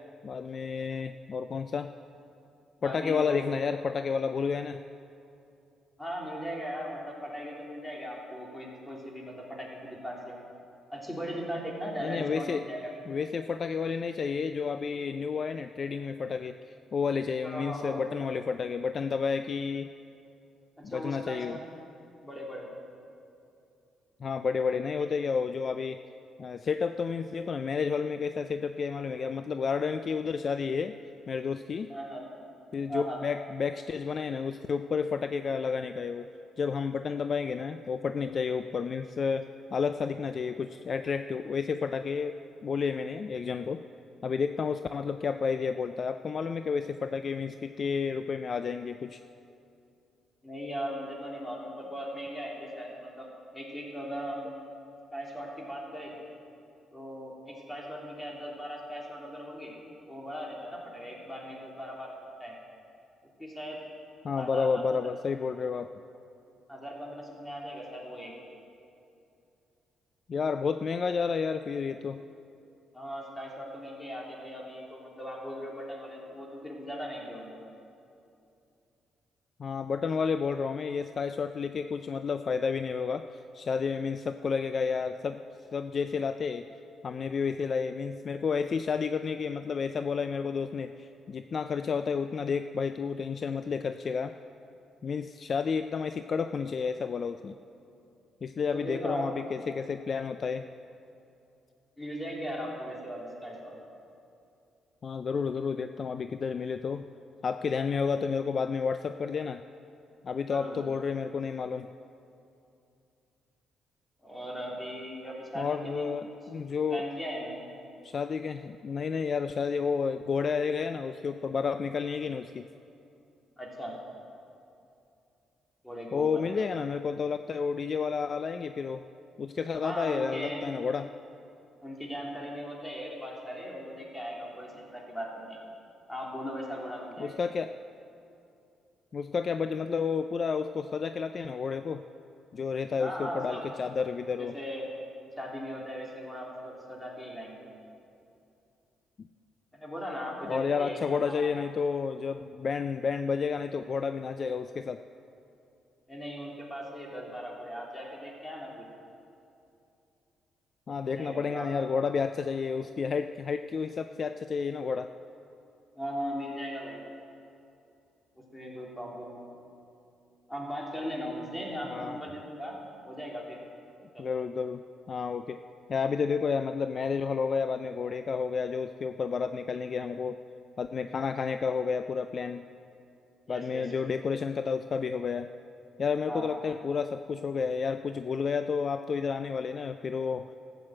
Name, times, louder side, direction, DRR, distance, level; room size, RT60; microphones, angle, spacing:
voice 1, 0.2-1.9 2.8-4.8 12.0-12.6 13.1-19.9 20.8-21.6 24.2-26.0 26.4-31.0 31.3-31.9 32.7-36.3 36.6-43.8 44.2-49.2 64.2-65.9 70.3-72.2 79.6-85.4 85.7-86.7 87.0-94.3 95.0-97.6 98.4-100.7 105.0-107.0 107.4-109.6 110.2-111.9 115.6-117.0 118.0-122.7 126.1-129.0 129.4-131.1 137.2-137.7 139.1-142.0 142.5-144.6 150.5-155.0 160.9-165.1 171.9-172.2 174.2-175.6 175.9-180.4 180.8-182.7 183.5-185.5 186.0-190.5, left 5 dB, 45° left, 10 dB, 0.4 m, -31 dB
voice 2, 2.8-3.6 6.0-10.4 10.9-12.9 17.4-18.0 20.8-21.6 22.2-22.7 24.9-25.1 31.9-32.3 32.9-33.2 50.4-54.7 55.1-56.1 56.9-59.7 60.1-62.1 62.4-62.6 63.4-63.8 64.4-64.8 66.7-68.3 72.9-77.6 98.7-99.2 102.0-103.8 110.5-110.9 114.2-116.1 116.9-117.6 123.6-123.9 125.8-126.6 129.8-130.6 131.8-135.6 136.1-137.4 143.0-143.6 144.4-144.9 145.4-147.6 149.7-151.0 151.3-151.5 156.1-158.9 161.0-161.7 165.9-167.0 168.5-169.5 170.5-172.8 173.0-173.6 174.1-174.2 183.5-183.9 186.3-186.5, equal, 10° left, -2 dB, 3.0 m, -38 dB
13.5 x 7.8 x 7.6 m, 2.7 s
cardioid pair, 90°, 0 cm